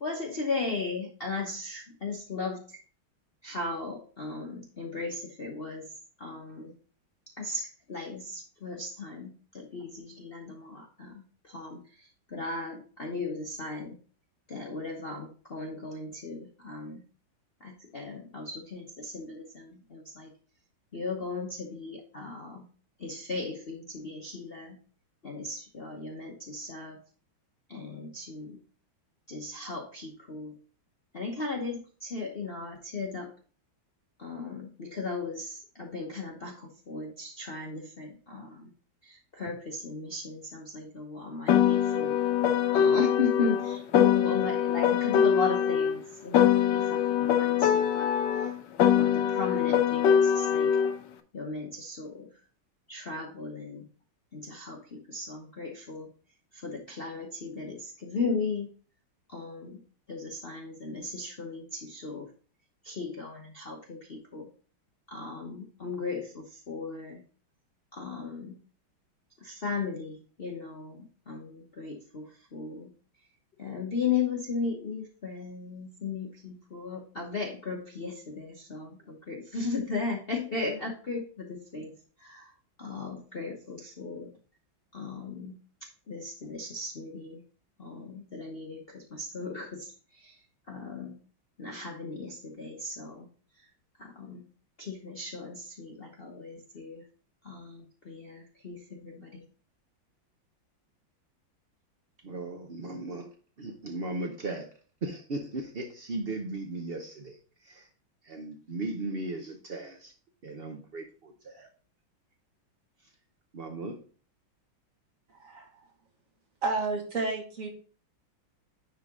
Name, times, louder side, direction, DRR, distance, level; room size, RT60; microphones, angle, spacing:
voice 1, 0.0-2.8 3.4-5.9 6.2-6.7 7.4-14.0 14.5-17.0 17.6-20.3 20.9-22.7 23.0-24.8 25.2-27.0 27.7-28.6 29.3-30.6 31.1-33.3 34.2-38.7 39.0-42.2 42.7-48.1 48.4-48.5 48.9-50.8 51.3-52.3 52.9-53.9 54.3-56.1 56.5-58.7 59.3-59.8 60.1-62.3 62.8-64.5 65.1-67.2 67.9-68.5 69.4-72.9 73.6-84.3 84.9-85.5 86.1-87.4 87.8-91.2 91.6-93.3 94.0-94.4 94.8-97.1 97.4-99.4, left 4 dB, 45° left, 0 dB, 0.8 m, -36 dB
Piano, 41.5-45.9 46.3-50.9, left 9 dB, 65° left, 1.3 m, -23 dB
voice 2, 102.2-103.3 103.6-104.7 105.0-107.4 107.6-107.9 108.2-110.1 110.4-111.7 113.5-114.0, right 2 dB, 60° right, 3 dB, 0.6 m, -37 dB
voice 3, 115.3-115.8 116.6-117.7, right 3 dB, 40° right, 1 dB, 1.9 m, -31 dB
10.0 x 3.9 x 3.6 m, 0.40 s
omnidirectional pair, 2.3 m